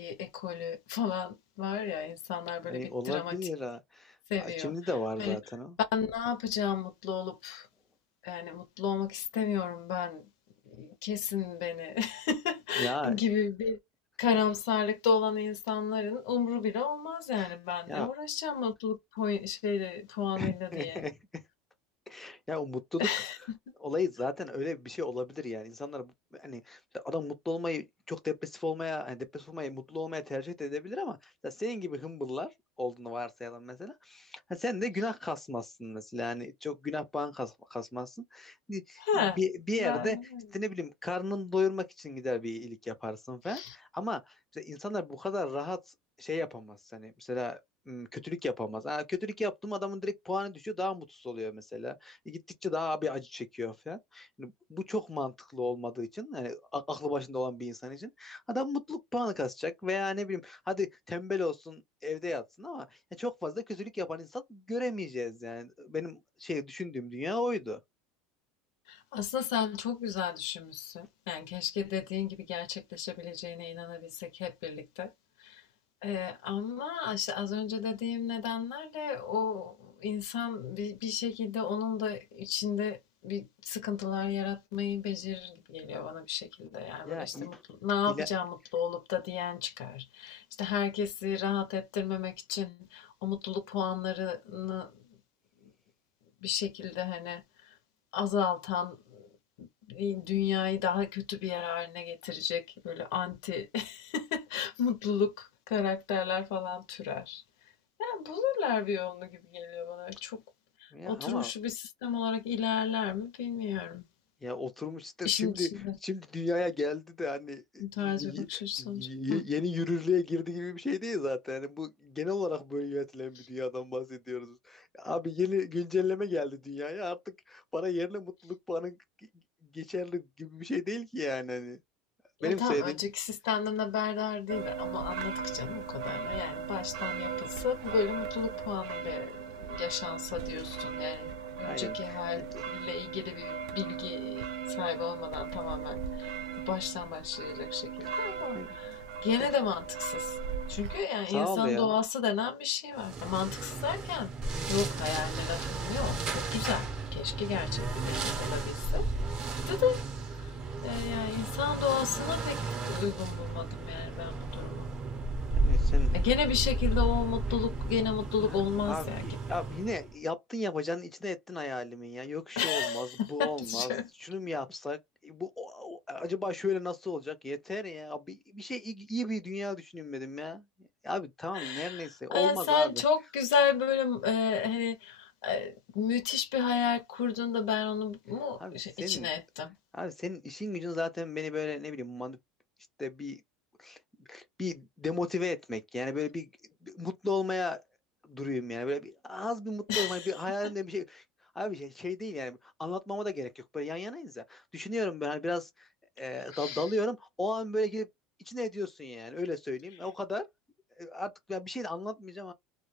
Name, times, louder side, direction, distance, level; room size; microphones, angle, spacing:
voice 1, 0.0-3.4 4.3-4.7 5.2-5.4 5.9-7.7 8.2-10.3 10.7-13.8 14.2-21.1 23.0-23.4 39.0-39.4 39.8-40.4 43.5-43.7 68.9-75.1 75.4-75.6 76.0-95.0 95.6-95.7 96.4-97.7 98.1-99.3 99.6-107.4 108.0-110.4 110.8-114.1 115.2-116.0 117.8-119.4 132.4-146.3 146.7-150.4 150.7-154.3 154.7-160.0 160.4-160.5 160.8-164.9 166.1-169.3 172.6-174.1 181.5-189.8 199.9-200.3 200.6-200.7 206.5-206.9, left 7 dB, 75° left, 0.6 m, -33 dB
voice 2, 2.7-5.8 12.8-13.2 17.4-17.5 17.9-18.1 20.4-21.4 22.1-23.1 23.8-32.5 32.8-40.2 40.5-45.8 46.2-47.6 47.9-62.9 63.2-67.8 87.1-87.6 88.1-88.3 110.9-111.5 114.4-115.7 116.0-118.5 118.8-129.0 129.6-131.8 132.4-133.0 141.6-142.6 148.5-148.8 151.3-151.9 165.6-166.2 168.4-173.9 174.2-183.0 188.6-189.3 189.9-192.4 193.0-193.4 193.8-194.0 194.3-196.5 196.8-197.8 198.2-201.2 201.6-205.9 206.2-208.1 208.5-210.4 211.0-212.5, left 3 dB, 10° left, 0.4 m, -35 dB
sound 1, 134.5-151.0, right 6 dB, 90° right, 0.4 m, -38 dB
sound 2, 153.0-170.1, right 2 dB, 25° right, 0.6 m, -33 dB
2.2 x 2.1 x 3.1 m
cardioid pair, 155°, 3 cm